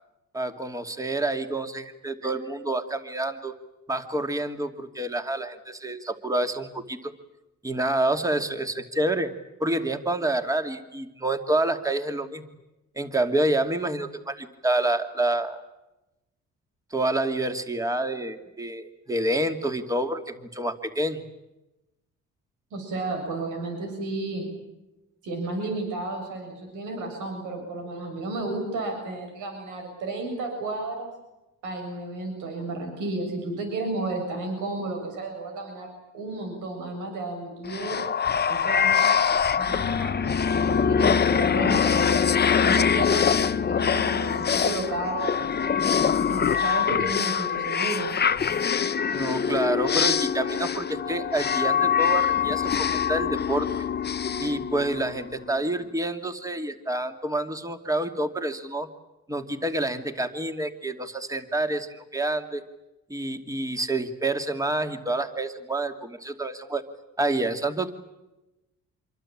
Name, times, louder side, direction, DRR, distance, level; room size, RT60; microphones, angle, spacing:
voice 1, 0.3-3.5 3.9-7.1 7.6-9.3 9.6-12.4 13.0-15.6 16.9-21.2 49.1-53.7 54.4-58.9 59.3-62.6 63.1-66.8 67.2-67.9, right 1 dB, 10° right, 7 dB, 2.6 m, -28 dB
voice 2, 22.7-24.5 25.2-31.1 31.6-35.9 36.1-38.0 38.5-39.2 39.6-42.2 42.6-45.8 46.3-48.1, right 2 dB, 85° right, 3 dB, 7.2 m, -32 dB
sound 1, 37.7-55.3, left 7 dB, 35° left, 0.9 m, -24 dB
26.5 x 23.5 x 8.7 m, 0.96 s
cardioid pair, 90°, 30 cm